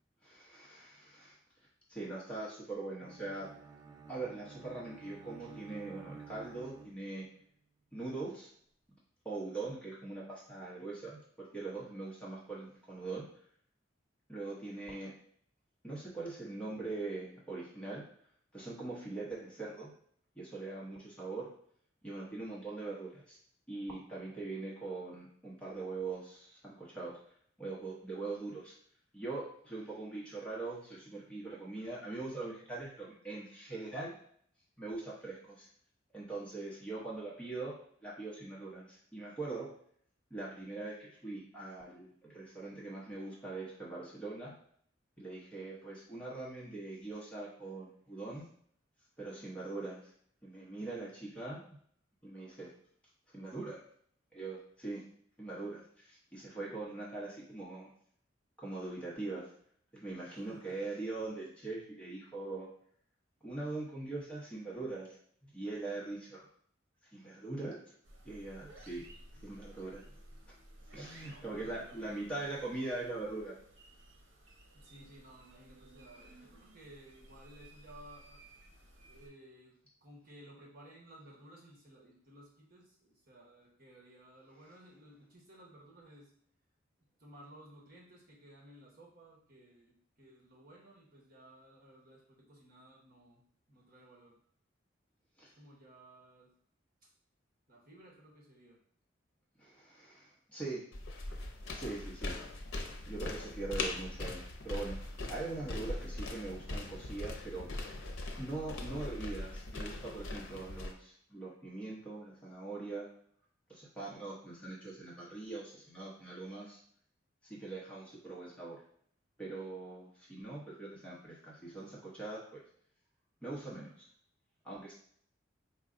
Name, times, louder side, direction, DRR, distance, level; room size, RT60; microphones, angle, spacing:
voice 1, 0.2-1.4 1.9-3.5 4.1-7.3 7.9-8.5 9.2-13.3 14.3-15.1 15.8-18.1 18.5-19.9 20.3-21.5 22.0-23.4 23.7-27.2 27.6-28.7 29.1-34.2 34.8-35.7 36.1-37.8 38.0-39.7 40.3-44.5 45.2-48.5 49.2-50.0 50.4-51.8 52.2-52.7 53.3-53.8 54.3-55.0 55.4-57.9 58.6-59.5 59.9-62.7 63.4-65.1 65.4-66.5 67.1-67.8 68.2-69.0 69.4-70.1 70.9-73.5 95.4-95.5 99.6-100.8 101.3-101.4 101.7-102.3 103.1-105.0 105.3-107.9 108.4-113.1 113.7-116.8 117.4-118.8 119.4-122.6 123.4-124.1 124.6-124.9, right 3 dB, 5° left, -6 dB, 0.9 m, -42 dB
Bowed string instrument, 3.0-7.4, right 5 dB, 20° right, 0.3 m, -52 dB
voice 2, 60.3-60.9 71.2-72.5 74.7-78.4 79.1-86.3 87.2-94.4 95.5-96.5 97.7-98.8, right 1 dB, 50° right, -3 dB, 1.1 m, -57 dB
sound 1, 68.0-79.3, right 1 dB, 80° right, 0.8 m, -56 dB
Footsteps indoors wood floor, 100.9-110.9, left 2 dB, 90° left, 0.6 m, -41 dB
4.7 x 2.2 x 3.7 m, 0.64 s
head